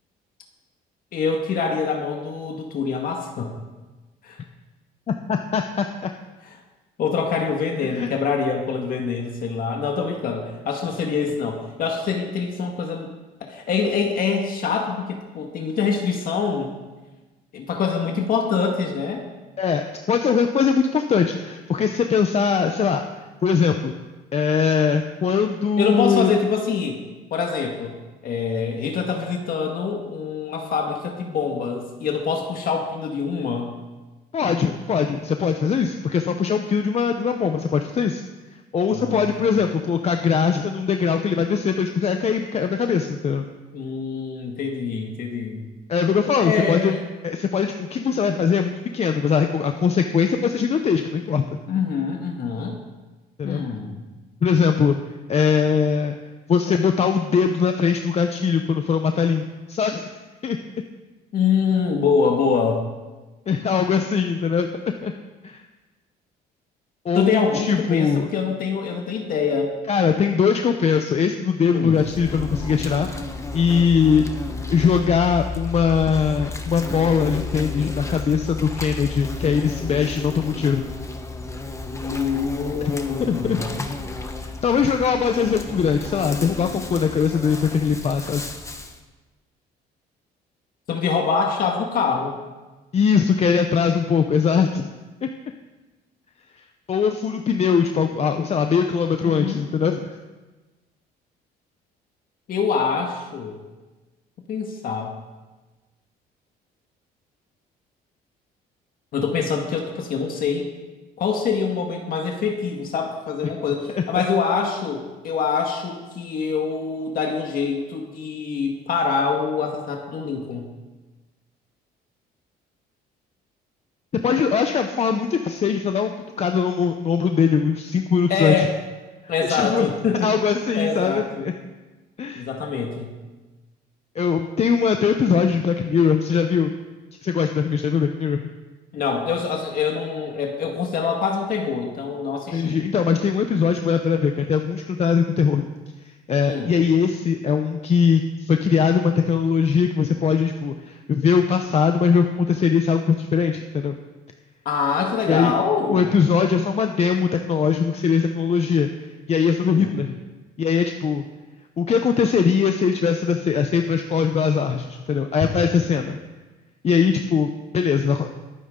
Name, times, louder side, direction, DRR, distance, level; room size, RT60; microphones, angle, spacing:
voice 1, 1.1-3.6 4.2-4.4 6.4-6.5 7.0-13.1 13.4-16.7 17.5-19.2 25.8-27.0 27.3-28.0 28.2-33.7 38.9-39.5 43.7-45.7 46.4-47.1 51.7-52.8 53.4-54.0 61.3-62.9 67.2-69.8 71.7-72.0 82.0-84.0 90.9-92.4 99.2-99.7 102.5-103.6 104.5-105.1 109.1-110.7 111.2-120.7 128.3-128.7 129.3-130.3 130.7-131.5 132.4-133.2 138.9-142.8 146.5-146.7 154.7-156.1 159.6-160.1, left 5 dB, 55° left, 2 dB, 1.7 m, -25 dB
voice 2, 5.1-6.1 7.8-8.1 19.6-23.0 23.4-23.9 24.3-26.3 34.3-38.2 38.7-43.4 45.9-47.0 47.2-51.4 53.4-53.6 54.4-55.0 55.3-56.2 56.5-60.1 60.4-60.6 63.5-64.7 65.0-65.1 65.4-65.6 67.0-68.3 69.9-73.1 73.5-74.3 74.7-80.8 83.2-83.6 84.6-88.4 92.9-94.9 95.2-95.3 96.9-100.2 113.9-114.2 124.2-126.1 126.4-128.7 129.5-129.9 130.2-131.5 132.2-132.5 134.1-136.7 137.2-138.5 142.5-145.7 146.0-153.9 155.3-155.5 155.9-160.2 160.6-161.3 161.8-166.2 166.8-168.3, left 6 dB, 40° left, 6 dB, 0.8 m, -21 dB
Insect, 71.9-89.0, left 3 dB, 15° left, 1.2 m, -32 dB
22.0 x 9.3 x 3.8 m, 1.2 s
cardioid pair, 110°, 17 cm